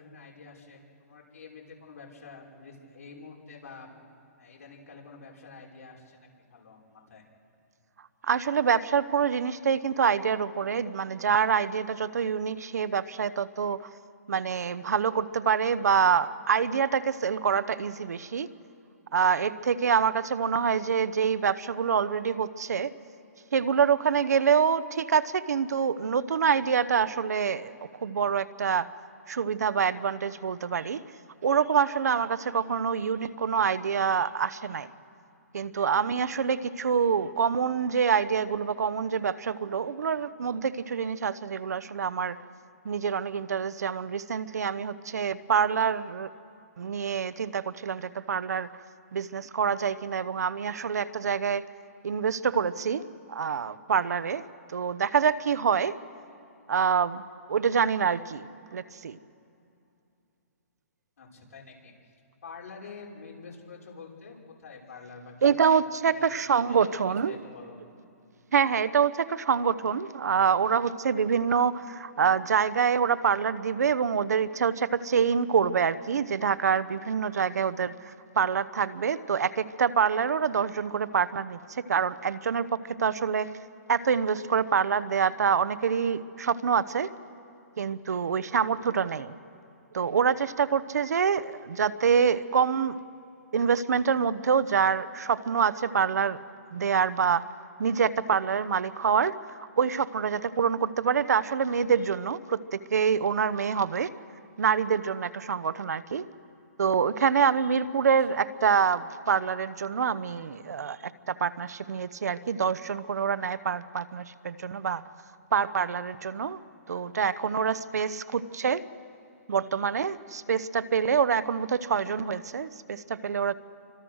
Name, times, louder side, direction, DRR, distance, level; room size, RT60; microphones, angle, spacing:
voice 1, 0.0-3.9 4.4-7.2 61.2-61.9 62.4-65.3 65.7-67.8 88.5-88.7, left 4 dB, 70° left, -2 dB, 5.5 m, -47 dB
voice 2, 8.2-13.9 14.3-18.5 19.1-22.9 23.5-27.7 28.0-28.9 29.3-31.0 31.4-34.9 35.5-42.4 42.8-46.3 46.8-48.7 49.1-51.6 52.0-53.0 53.3-54.4 54.7-55.9 56.7-57.2 57.5-59.2 65.4-67.3 68.5-83.5 83.9-87.1 87.8-89.3 89.9-93.0 93.5-96.4 96.7-97.4 97.8-104.1 104.6-106.3 106.8-115.0 115.5-116.6 116.9-118.8 119.5-123.5, right 6 dB, 85° right, 16 dB, 1.0 m, -26 dB
29.0 x 25.0 x 6.5 m, 2.7 s
hypercardioid pair, 165°, 9 cm